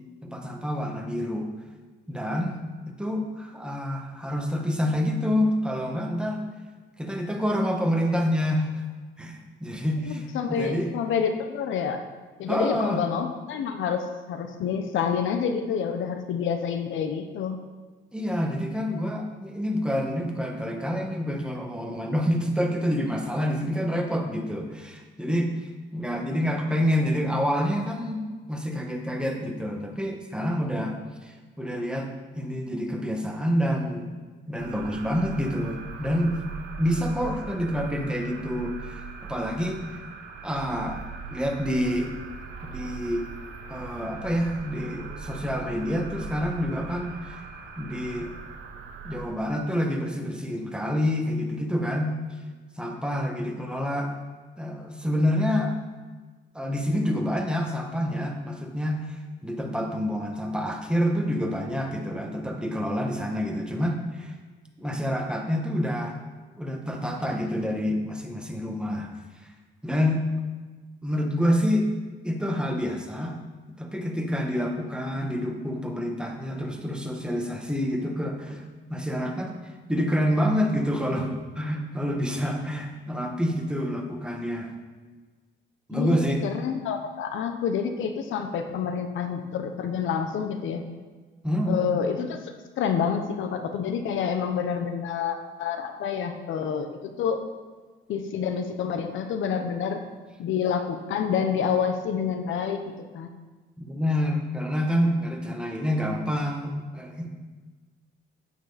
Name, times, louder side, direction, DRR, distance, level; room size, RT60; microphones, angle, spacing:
voice 1, 0.2-1.5 2.1-6.4 7.0-8.8 9.2-10.9 12.5-13.0 18.1-25.5 25.9-31.0 31.2-32.1 32.3-34.1 34.5-36.4 36.8-39.8 40.4-41.0 41.3-42.1 42.6-43.3 43.7-47.4 47.8-48.3 49.0-52.2 52.8-54.1 54.6-55.7 56.5-64.3 64.8-66.2 66.6-69.1 69.8-70.2 71.0-71.9 72.2-73.4 73.7-78.6 78.9-79.5 79.9-84.7 85.9-86.4 91.4-91.9 103.8-107.3, equal, 5° right, 1 dB, 1.6 m, -27 dB
voice 2, 10.1-12.0 12.4-17.6 85.9-86.2 86.4-90.8 91.7-97.4 98.1-100.0 100.4-102.8 103.1-103.3, left 7 dB, 80° left, 7 dB, 0.9 m, -28 dB
sound 1, 34.6-49.3, right 4 dB, 90° right, 1.3 m, -40 dB
9.3 x 9.1 x 4.2 m, 1.4 s
cardioid pair, 90°, 20 cm